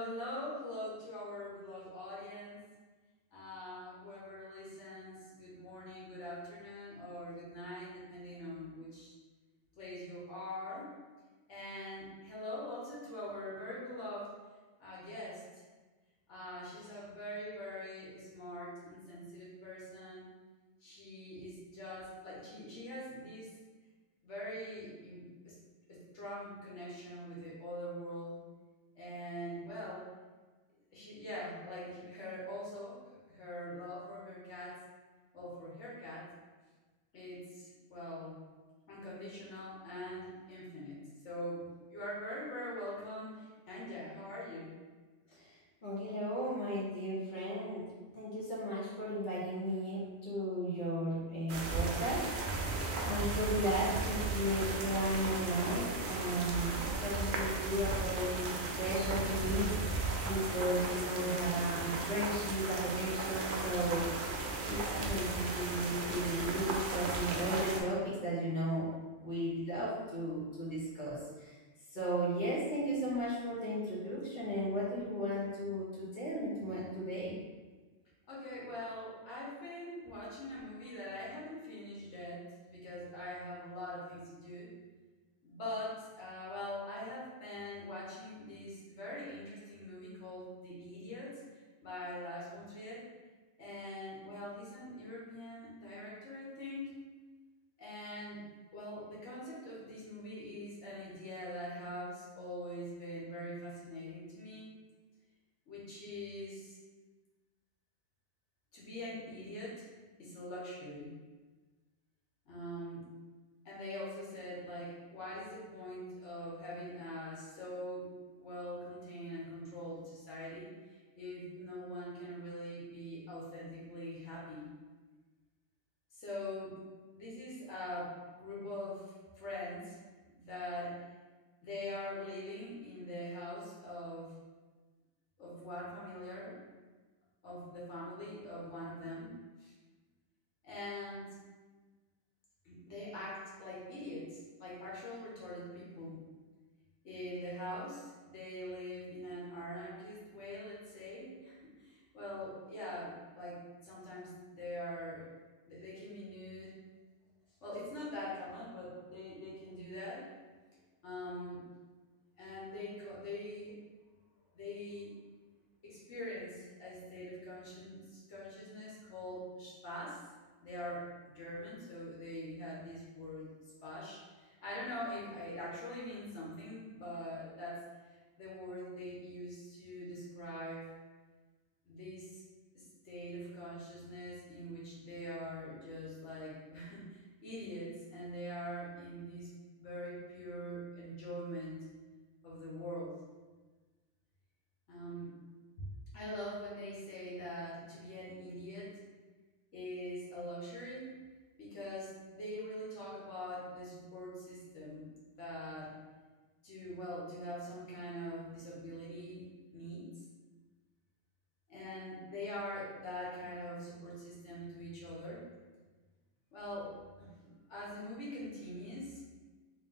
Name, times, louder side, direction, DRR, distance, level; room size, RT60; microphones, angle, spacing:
voice 1, 0.0-2.6 3.3-9.1 9.8-10.9 11.5-14.3 14.8-15.6 16.3-20.2 20.8-23.5 24.2-25.5 25.9-28.4 29.0-30.0 30.9-33.0 33.3-34.8 35.3-36.3 37.1-38.4 38.9-44.7 78.3-82.4 82.7-84.7 85.4-91.3 91.8-93.0 93.6-96.9 97.8-98.4 98.7-104.7 105.7-106.8 108.7-109.9 110.2-111.1 112.4-113.0 113.6-118.1 118.3-120.7 121.2-124.7 126.1-126.7 127.1-128.1 128.4-130.0 130.3-131.0 131.6-134.3 135.4-136.6 137.4-139.3 139.6-139.7 140.6-141.3 142.6-146.2 147.0-155.2 155.7-156.8 157.6-160.3 161.0-161.6 162.4-163.8 164.5-165.1 165.8-170.2 170.6-173.5 173.8-177.8 178.4-180.8 181.9-182.4 183.0-189.5 189.8-191.8 192.4-193.1 194.9-195.3 195.8-195.9 196.1-198.9 199.7-201.1 201.6-205.0 205.4-205.9 206.6-209.5 209.7-210.1 211.7-215.4 216.5-217.3 217.7-219.2, left 1 dB, 90° left, -6 dB, 1.4 m, -44 dB
voice 2, 45.8-52.3 52.5-64.1 64.6-68.9 69.2-71.5 71.9-77.3, equal, 45° left, -8 dB, 1.3 m, -35 dB
sound 1, 51.5-67.8, right 3 dB, 60° right, 0.6 m, -36 dB
3.3 x 2.7 x 3.7 m, 1.3 s
omnidirectional pair, 1.2 m